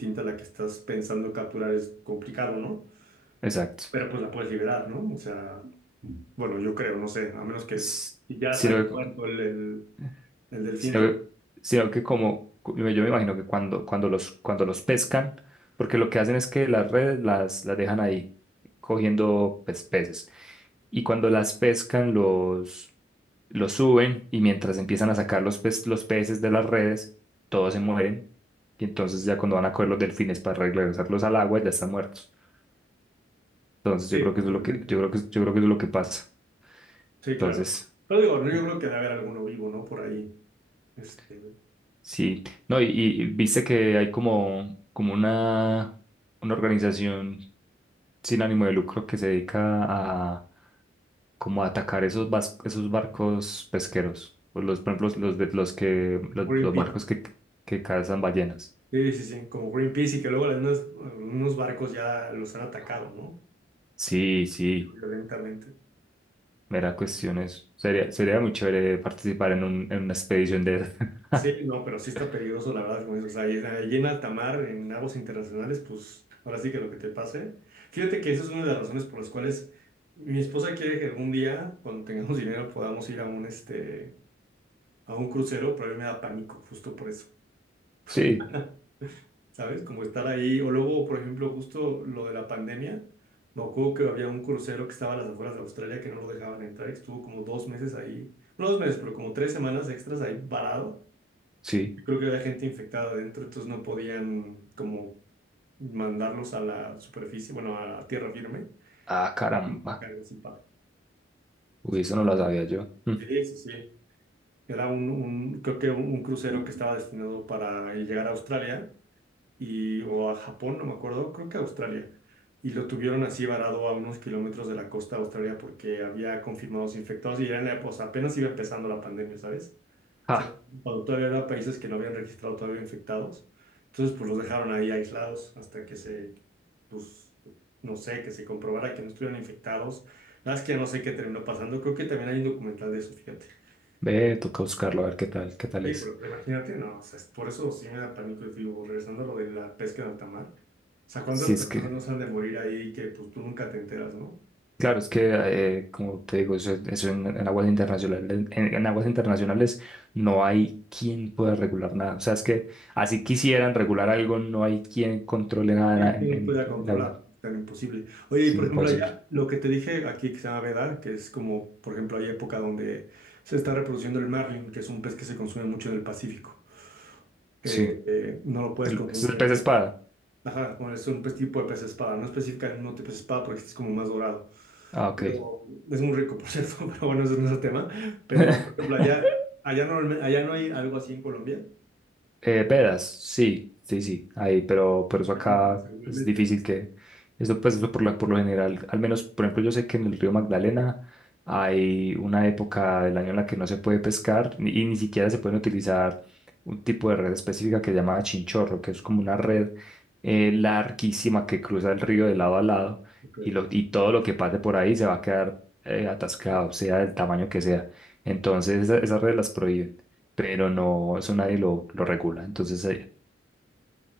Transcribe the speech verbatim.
tinta la que estás pensando capturar es complicado, ¿no? Exacto. Pero pues la puedes liberar, ¿no? O sea, bueno, yo creo, no sé, a menos que S- ya salió Sino, muerto el, el, el delfín. sino, sino que como, yo me imagino que cuando, cuando los, cuando los pescan, porque lo que hacen es que las redes las, las dejan ahí, cogiendo pues, peces. Y cuando las pescan, los, los suben y mientras empiezan a sacar los, pez- los peces de las redes, todos se mueren. Y entonces ya cuando van a coger los delfines para regresarlos al agua, ya están muertos. Entonces yo creo Sí, que eso es lo que, yo creo que, yo creo que eso es lo que pasa. sí, claro. Entonces, Pero digo, no, yo creo que debe haber alguno vivo, ¿no? Por ahí. Este, sí. No, y, y viste que hay como, como una, una organización sin ánimo de lucro que se dedica a como a atacar esos, bas- esos barcos pesqueros. O los, por ejemplo, los, de- los que, los, los Greenpeace. barcos que, que cazan ballenas. Sí, sí, sí, como Greenpeace y que luego unos, unos barcos ya los han atacado, ¿no? Sí, sí. Violentamente. Mera cuestión es. Sería, sería muy chévere participar en, un, en una expedición de esas. Sí, no, pero sí está peligroso, la verdad, como dices, o sea, ahí- ahí en alta mar, en aguas internacionales, pues ahora sí que lo que te pase. Fíjate que esa es una de las razones por las cuales mi esposa quiere que algún día, cuando tengamos dinero, podamos ir a un, este, a un crucero, pero a mí me da pánico, justo por eso. Sí, ¿Sabes? Como estar ahí, o luego, por ejemplo, justo lo de la pandemia, me acuerdo que había un crucero que estaba a las afueras de Australia que no lo dejaban entrar, y estuvo como dos meses ahí, no dos meses, pero como tres semanas extras ahí parado. sí. Creo que había gente infectada adentro, entonces no podían como mandarlos a la superficie, bueno, a la tierra firme. Ah, caramba. Sacar ese par. Uy, eso no lo sabía yo. Mm. Sí, sí, sí. Era un, un- creo que un, un crucero que estaba destinado para llegar a Australia y, o a Japón, no me acuerdo, creo que a Australia. Y lo tuvieron así varado a unos kilómetros de la costa de Australia porque había confirmados infectados y era en la época, apenas iba empezando la pandemia, ¿sabes? O sea, Ah, cuando todavía había países que no habían registrado todavía infectados. Entonces, pues los dejaron ahí aislados hasta que se, pues, no sé, que se comprobara que no estuvieran infectados. La verdad es que ya no sé qué terminó pasando. Creo que también hay un documental de eso, fíjate. ve, toca buscarlo a ver qué tal, qué tal Sí, es. pero imagínate, no, o sea, es- por eso sí me da pánico. Y digo, regresando a lo de la pesca en alta mar. O sea, Sí, ¿cuántas es personas no que, se han de morir ahí que pues tú nunca te enteras, ¿no? claro, es que, eh, como te digo, eso, eso en, en aguas internacionales, en, en aguas internacionales no hay quien pueda regular nada. O sea, es que así quisieran regular algo, no hay quien controle nada Sí, en, no en, podía en el agua. controlar, tan imposible. Oye, y Es por ejemplo, imposible. allá, lo que te dije aquí que se llama vedar, que es como, por ejemplo, hay época donde se está reproduciendo el marlin, que es un pez que se consume mucho en el Pacífico. Eh, Sí. eh, no lo puedes El, es el consumir pez aquí. espada. Ajá, bueno, es un pez tipo de pez espada, no específicamente un tipo de pez espada porque este es como más dorado. Ah, ok. Pero es muy rico, por cierto, pero bueno, eso no es otro tema. Pero, por ejemplo, allá, allá, no, allá no hay algo así en Colombia. Eh, pedas, sí, sí, sí, ahí, pero por eso Aquí, pues, acá es seguramente. difícil que, eso pues eso por lo, por lo general, al menos, por ejemplo, yo sé que en el río Magdalena hay una época del año en la que no se puede pescar ni- y ni siquiera se pueden utilizar un tipo de red específica que se llama chinchorro, que es como una red eh, larguísima que cruza el río de lado a lado Ok. y, lo, y todo lo que pase por ahí se va a quedar eh, atascado, sea del tamaño que sea. Entonces, esa- esas redes las prohíben pero no, eso nadie lo, lo regula. Entonces, eh,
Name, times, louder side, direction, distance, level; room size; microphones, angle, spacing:
voice 1, 0.0-2.8 3.9-5.7 6.0-7.9 8.3-9.8 10.5-11.1 34.1-34.8 37.2-37.6 38.1-40.3 41.0-41.5 56.3-56.8 58.9-63.3 64.7-65.7 71.4-76.2 76.5-79.7 80.2-84.1 85.1-87.2 88.1-88.2 88.5-88.7 89.0-89.2 89.6-93.0 93.6-98.3 98.6-101.0 102.1-105.1 105.8-108.7 109.5-110.6 113.2-113.8 114.7-118.9 119.6-122.1 122.6-129.7 130.4-130.5 130.8-133.4 133.9-136.3 136.9-137.1 137.5-137.6 137.8-143.4 145.8-150.5 151.1-154.4 166.0-167.1 167.4-177.2 177.6-179.6 180.4-185.0 185.2-189.3 189.6-191.7 195.3-196.5 213.3-213.6, right 2 dB, 50° right, 0.7 m, -30 dB
voice 2, 3.4-3.9 7.8-8.1 8.5-8.9 10.0-10.1 10.8-11.1 11.6-12.4 12.6-15.3 15.8-18.2 18.8-20.6 20.9-22.8 23.5-27.0 27.5-28.2 28.8-32.2 33.8-34.6 34.9-36.2 37.4-37.8 42.0-45.9 46.4-47.4 48.2-50.4 51.4-54.3 54.5-57.0 57.7-58.7 64.0-64.9 66.7-70.9 71.3-71.4 72.2-72.3 88.1-88.4 101.6-101.9 109.1-110.0 111.8-113.2 130.3-130.5 144.0-146.0 151.4-151.9 154.8-166.5 166.8-167.1 168.5-169.0 177.7-177.9 178.9-179.9 184.9-185.3 188.3-188.6 189.0-189.4 192.4-193.6 193.9-195.8 196.1-200.9 201.5-206.1 206.7-210.0 210.2-213.0 213.5-215.5 215.9-219.9 220.4-223.0, right 1 dB, 5° right, 0.3 m, -25 dB
5.0 x 3.2 x 2.7 m
head